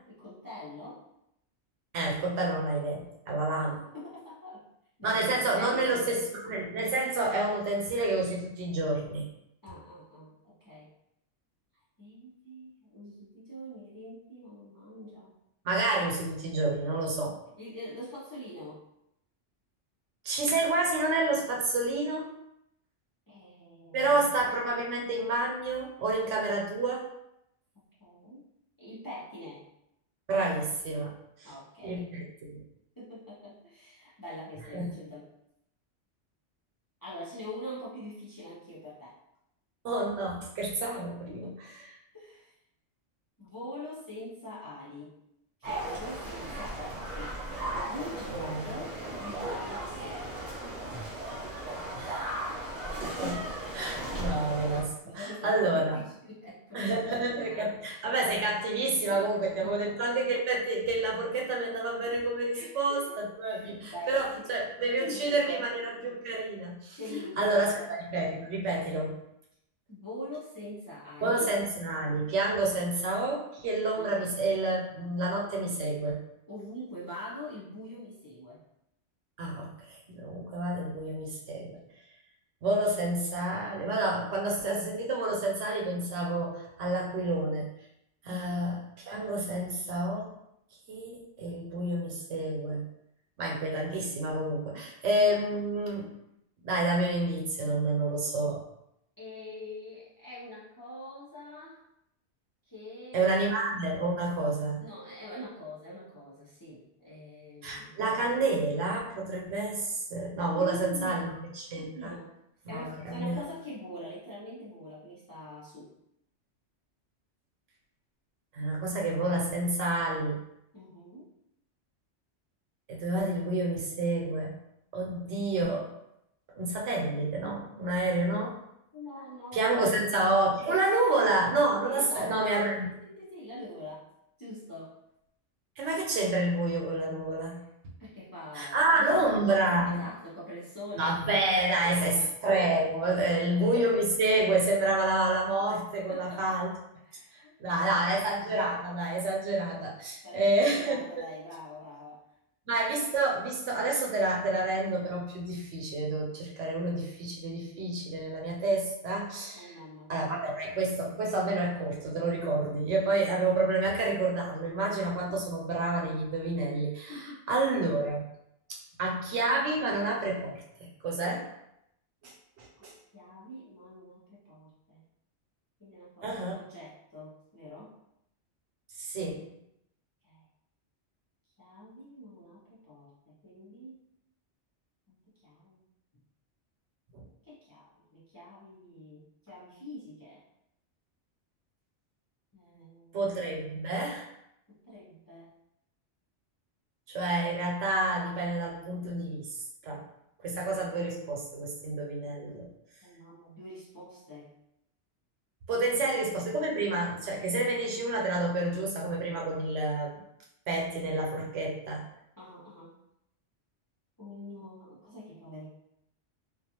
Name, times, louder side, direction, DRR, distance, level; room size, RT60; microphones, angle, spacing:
voice 1, 0.1-1.0 3.9-4.6 5.0-6.0 9.6-10.9 12.0-15.3 17.6-18.8 23.3-24.3 28.0-28.4 28.8-29.6 31.4-32.1 33.0-35.3 37.0-39.1 41.3-41.6 42.1-42.5 43.4-45.1 45.6-47.3 47.7-50.4 55.0-57.8 59.1-60.0 62.5-64.5 65.0-65.7 67.0-67.9 69.9-71.5 73.9-74.2 76.5-78.6 88.3-88.7 94.7-95.0 95.3-95.5 99.2-101.8 102.7-103.4 104.8-108.0 110.5-111.3 111.9-112.3 112.7-115.9 120.7-121.3 128.9-129.9 131.8-134.0 134.4-134.9 138.0-141.2 141.8-142.0 142.2-142.3 143.1-143.6 146.1-146.6 147.1-148.2 150.2-152.2 159.5-160.1 165.3-165.4 167.1-167.4 173.1-175.0 175.8-177.9 180.2-180.4 181.6-184.0 185.1-185.8 187.4-190.4 192.5-193.4 194.7-195.5 203.0-204.5 206.0-206.1 212.4-213.0 214.2-215.7, left 1 dB, 25° left, -8 dB, 0.4 m, -44 dB
voice 2, 1.9-3.8 5.0-9.3 15.6-17.4 20.2-22.3 23.9-27.1 30.3-31.1 31.4-31.5 31.8-32.2 32.5-32.6 34.7-34.9 39.8-41.6 48.3-48.6 51.9-52.5 53.2-53.5 53.7-56.0 56.7-67.0 67.4-69.2 71.2-76.2 79.4-81.8 82.6-87.7 88.2-90.3 90.9-92.8 93.4-96.1 96.6-98.6 103.1-104.8 107.6-112.2 112.6-113.4 118.5-120.4 122.9-124.6 124.9-125.9 126.5-128.6 129.5-132.9 135.8-137.7 138.5-140.1 141.0-146.7 147.6-151.0 152.7-159.8 160.1-168.2 168.7-171.5 172.2-172.9 176.2-176.5 179.0-179.4 187.1-187.2 193.1-194.2 197.1-199.6 199.8-200.1 200.4-202.7 205.7-210.1 210.7-212.0, right 2 dB, 90° right, -1 dB, 1.0 m, -29 dB
sound 1, 45.6-54.8, right 1 dB, 35° right, 0.7 m, -36 dB
2.4 x 2.2 x 2.8 m, 0.79 s
omnidirectional pair, 1.2 m